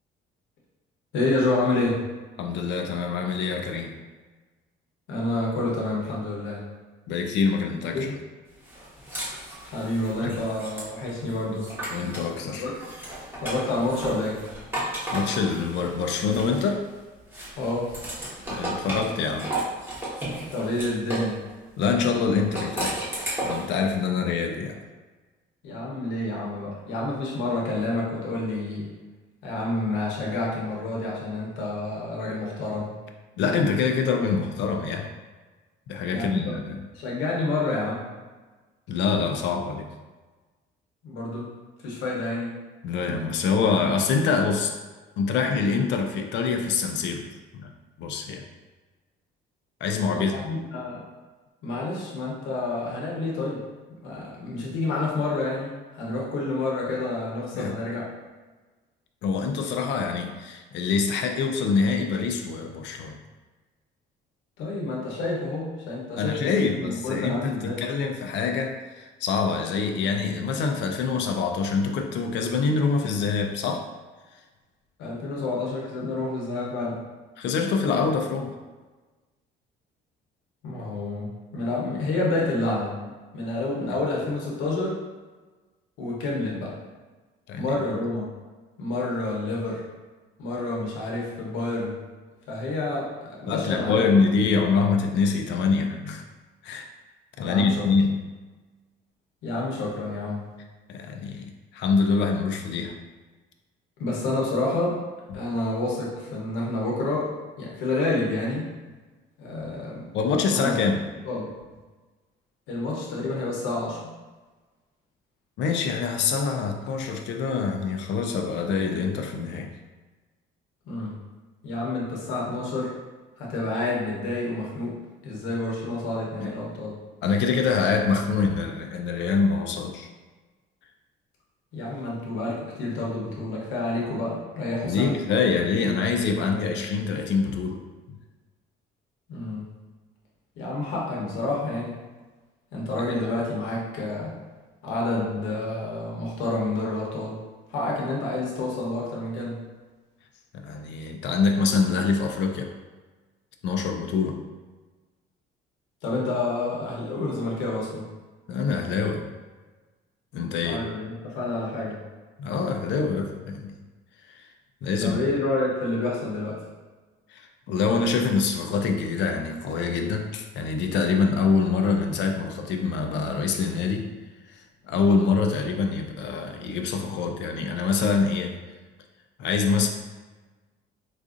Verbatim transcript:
ايه يا جو عامل ايه؟ الحمد لله تمام. عامل ايه يا كريم؟ انا كله تمام الحمد لله. بقالي كتير ما كلمتكش. إيه؟ حبيبي والله انت وحشني برضه. وانت اكتر. اتفرجت على الماتش ولا ايه؟ ماتش البر- برشلونة وانت اه. اتفرجت يا عم. طب ايه الدنيا؟ لا ان شاء الله الانتر يكسب. انت عارف ان انا ريالي يعني. يا عم ليه يا عم بقى؟ يا عم مفيش مرة اكلمك وتقول لي يا عم هشجعك المرة دي عشان انت راجل محترم. لا انت كده كده راجل محترم يعني. دي حاجة يا كده. عم طب شجعني مرة يا عم. لا لا صعب عليك. برضه مفيش فايدة يعني. لا يعني بس هو اصل انت بص، انت رايح الانتر في ايطاليا في السانسيرو. بص يعني عايز طب يا معجزة. عم معلش ما انت هنعمل ايه طيب؟ ما مش هتيجي معانا في مرة يعني هنروح كل مرة كده نخسر ونرجع. هو انت الصراحة يعني اللي يستحق يوصل نهائي باريس وبرشلونة. طيب ما انت شايف اهو عشان انت انا شايف شايف السيزون بس كله انت عامل ازاي. بتتكلم في حاجة صعبة، زي يعني مثلا في ألفين وسبعتاشر انتوا كنتوا كسبانين روما في الذهاب صح؟ في ألفين وسبعتاشر كسبنا روما في الذهاب فعلا. خسرتوا في العودة في روما. ما هو من ع- هي بداية اللعنة من أول من أول ألفين وستاشر وكملت بقى. يعني مرة روما، مرة الليفر، مرة مش عارف بايرن، فهي لا ماشية بتاع معانا. بايرن دي عمرها ما تتنسي. تمانية. يا عم تمانية شكرا، اتنين. يا عم شكرا يا عم. يعني الحمد لله الواحد ملوش فضيحة. بس أنا بصراحة أنا واثق في إن إحنا بكرة يعني في الغالب يعني آه، هو الماتش الساعة هناخد كام؟ الأبطال. الماتش تقريبا هيبقى الساعة عشرة. ماشي يعني على الساعة اتناشر كده، يعني خلاص هبقى أداء الإنتر في النهائي. مم. يا عم انت الساعة اتناشر هتبقى قاعد متضايق ومخنوق ازاي برشلونة صعدت نهائي الأبطال. أنا كده كده قاعد مخنوق إن إن الريال ما وصلش. يا عم انتوا بقالكوا كتير تاخدوا البطولة، كفاية عليكوا بقى ريحوا ليه سنة. كفاية؟ ليه؟ أنا عايز يبقى عندي عشرين تلاتين بطولة. مم. يا عم حقك بصراحة يعني. انت راجل دلوقتي معاك آه، عدد آه، محترم من دوري الأبطال. حقك ان انت عايز توصل لأكتر من كده. يعني انت عندك مثلا الاهلي في افريقيا اتناشر بطولة. طب انت اهلاوي ولا زملكاوي اصلا؟ انا اهلاوي. انت ايه؟ طيب اتفقنا على حاجة. اه اهلاوي يعني لازم. طب ايه رأيك في اللي بيحصل دلوقتي؟ والله وانا شايف ان الصفقات الجديدة يعني قوية جدا. يعني دي تقريبا اول مرة من ساعة ما الخطيب ما بقى رئيس للنادي، اول مرة تقريبا يبقى يجيب صفقات. يعني انا مثلا ايه عايز مثلا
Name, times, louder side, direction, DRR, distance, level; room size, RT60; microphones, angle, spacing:
voice 1, 1.1-2.0 5.1-6.6 7.9-8.1 9.6-11.7 12.6-12.9 13.4-14.4 17.6-17.9 20.5-21.4 25.6-28.9 29.4-32.9 36.1-36.6 36.9-38.0 41.0-41.5 41.8-42.5 50.1-51.0 51.6-53.6 54.0-58.1 64.6-67.8 75.0-77.0 80.6-83.0 83.3-85.0 86.0-86.8 87.6-88.3 88.8-89.9 90.4-92.0 92.5-94.0 97.4-97.9 99.4-100.5 104.0-105.0 105.3-107.3 107.6-108.7 109.4-110.1 110.5-110.7 111.2-111.4 112.7-114.1 120.9-121.2 121.6-122.9 123.4-125.0 125.2-126.9 131.7-135.2 139.3-139.7 140.6-142.0 142.7-144.3 144.8-147.4 147.7-149.6 156.0-158.1 160.6-162.0 165.0-166.6, left 2 dB, 90° left, -3 dB, 0.9 m, -29 dB
voice 2, 2.4-4.0 7.1-8.1 10.2-10.4 11.9-12.7 15.1-16.9 18.5-19.5 21.8-23.0 23.4-24.8 33.4-35.1 35.9-36.8 38.9-39.9 42.8-44.7 45.2-47.3 47.5-47.7 48.0-48.4 49.8-50.4 57.5-57.7 59.2-63.2 66.2-73.9 77.4-78.6 87.5-87.8 93.5-96.2 96.6-96.9 97.4-98.3 100.9-103.0 105.3-105.4 110.1-111.1 115.6-119.7 126.4-126.5 127.2-130.1 134.8-137.8 138.1-138.2 143.0-143.1 150.5-152.7 153.6-154.4 158.5-159.2 160.3-160.8 162.4-163.7 164.3-164.5 164.8-165.3 167.3-174.1 174.5-178.6 179.4-179.9, left 5 dB, 70° left, 4 dB, 0.5 m, -25 dB
sound 1, 8.6-12.3 12.7-16.9 17.3-21.3 22.4-23.8, right 1 dB, 10° right, 1.0 m, -34 dB
3.9 x 2.5 x 2.5 m, 1.3 s
cardioid pair, 110°, 19 cm